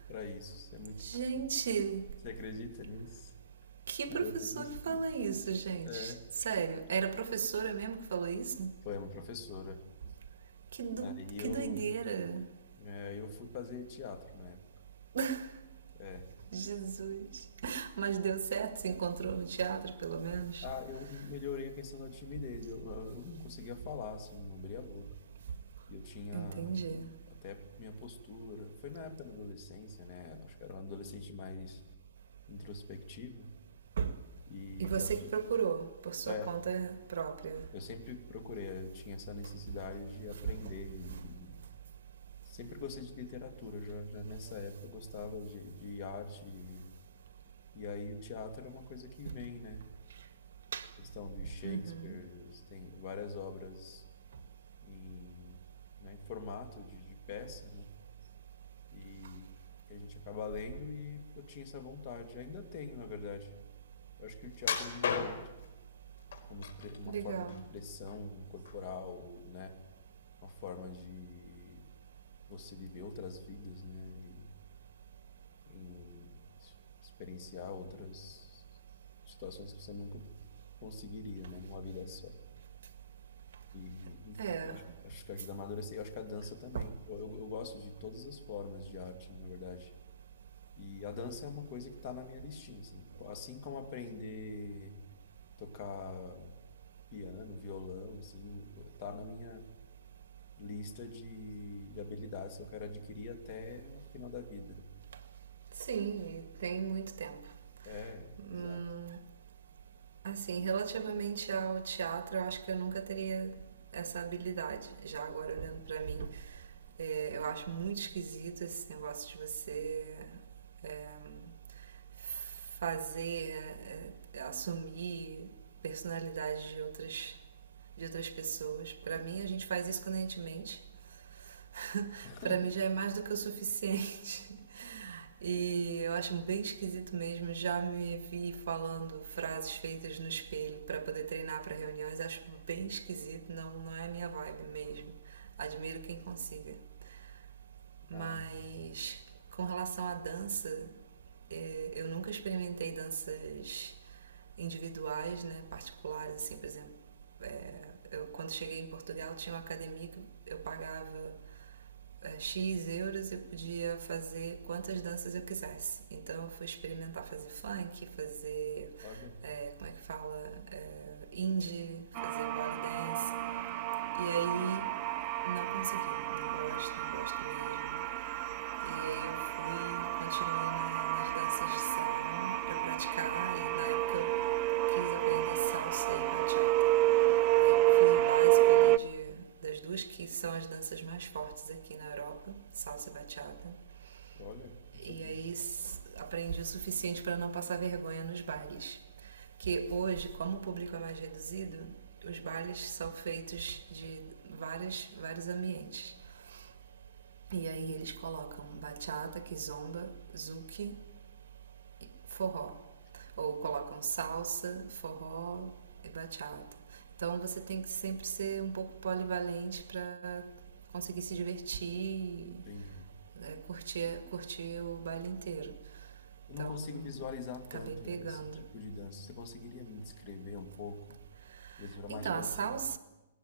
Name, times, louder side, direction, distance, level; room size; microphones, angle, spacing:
voice 1, 0.1-1.0 2.2-3.3 4.1-5.0 5.8-6.3 8.8-9.8 11.0-11.9 12.8-14.6 15.9-16.3 20.6-25.1 25.9-26.9 27.3-31.8 32.5-33.5 34.5-35.1 36.2-36.5 37.7-41.6 42.5-46.9 47.7-49.9 51.0-54.0 54.8-55.6 56.0-57.9 58.9-59.5 59.9-63.5 64.2-65.5 66.5-69.8 70.4-71.9 72.5-74.5 75.7-76.8 77.0-78.6 79.3-80.3 80.8-82.4 83.7-89.9 90.8-95.0 95.6-96.6 97.1-99.7 100.6-104.8 107.8-108.9 132.2-132.7 148.1-148.5 169.0-169.4 194.3-195.4 222.6-223.1 226.5-231.2 231.8-232.7, left 4 dB, 35° left, 2.7 m, -44 dB
voice 2, 1.0-2.0 3.9-6.1 6.4-8.7 10.8-11.1 11.4-12.5 15.2-15.4 16.5-17.3 17.6-20.6 26.3-27.1 34.0-34.1 34.8-37.6 50.7-50.8 51.6-52.1 67.1-67.6 84.4-84.8 86.7-86.8 105.9-107.4 108.4-109.2 110.3-113.5 113.9-116.3 117.0-120.2 120.8-121.2 122.8-125.5 125.8-127.3 128.0-130.8 131.8-133.6 133.8-134.4 134.8-145.1 145.6-146.7 148.1-149.2 149.6-150.8 151.5-153.9 154.6-156.9 157.4-157.8 158.1-160.1 160.5-161.3 162.2-165.8 166.1-167.9 168.2-168.9 169.4-173.2 174.2-174.8 175.4-177.9 178.8-184.3 185.0-186.7 187.6-189.3 189.6-192.4 192.9-193.7 195.0-195.6 196.2-199.0 199.6-201.9 202.2-204.2 204.6-206.1 207.5-210.9 212.4-212.7 213.4-215.7 216.2-216.6 217.2-220.4 220.9-222.4 223.4-225.7 226.6-227.2 227.7-228.6 232.1-233.0, right 7 dB, 70° right, 1.8 m, -37 dB
sound 1, 64.6-65.6 66.3-67.0 67.4-68.3 68.7-68.8 69.4-69.5, left 6 dB, 75° left, 4.8 m, -34 dB
sound 2, 172.2-189.0, right 17 dB, 25° right, 0.8 m, -29 dB
20.5 x 19.0 x 9.3 m
hypercardioid pair, 170°, 0 cm